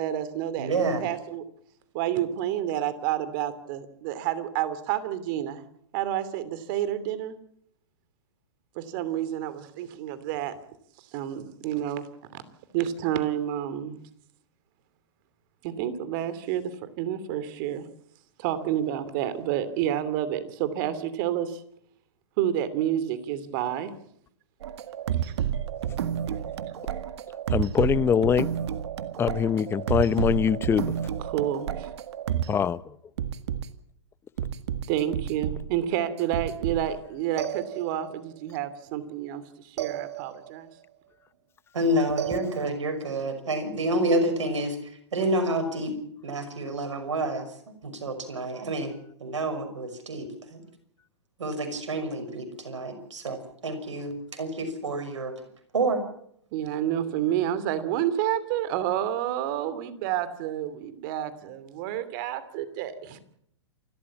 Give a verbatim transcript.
let us know that. Yeah. Pastor, while you were playing that, I thought about the, the how do I was talking to Gina. How do I say it? The Seder dinner? For some reason, I was thinking of that. Um, you know, this time, um, I think last year, the in the first year, talking about that. But yeah, I love it. So, Pastor, tell us who that music is by. I'm putting the link of him. You can find him on YouTube. Cool. Uh, Thank you. And Kat, did I did I did I cut you off, or did you have something else to share? I apologize. Uh, no, you're good. You're good. I, the only other thing is, I didn't know how deep Matthew eleven was until tonight. I mean, I know it was deep, but it was extremely deep tonight. So thank you. Thank you for your pour. Yeah, I know for me, I was like, one chapter? Oh, we about to, we about to work out today.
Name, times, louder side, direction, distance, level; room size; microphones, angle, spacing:
voice 1, 0.0-1.4 1.9-5.6 5.9-7.4 8.8-10.5 11.1-12.1 12.3-12.4 12.7-14.0 15.6-17.8 18.4-21.6 22.4-23.9 25.2-25.3 26.3-26.4 31.2-31.9 34.9-40.7 56.5-63.2, right 11 dB, 45° right, 2.8 m, -29 dB
voice 2, 0.6-1.0 41.7-44.8 45.1-48.9 49.2-50.6 51.4-55.3 55.7-56.0, right 1 dB, 85° right, 5.9 m, -28 dB
sound 1, 24.6-32.6 33.2-33.7 34.4-35.8 36.2-37.0 37.4-38.2 39.8-40.6 42.2-43.0, right 10 dB, 65° right, 1.8 m, -31 dB
voice 3, 27.5-28.5 29.2-30.9 32.5-32.8, left 7 dB, 15° left, 0.7 m, -23 dB
28.5 x 13.5 x 7.2 m
hypercardioid pair, 125°, 15 cm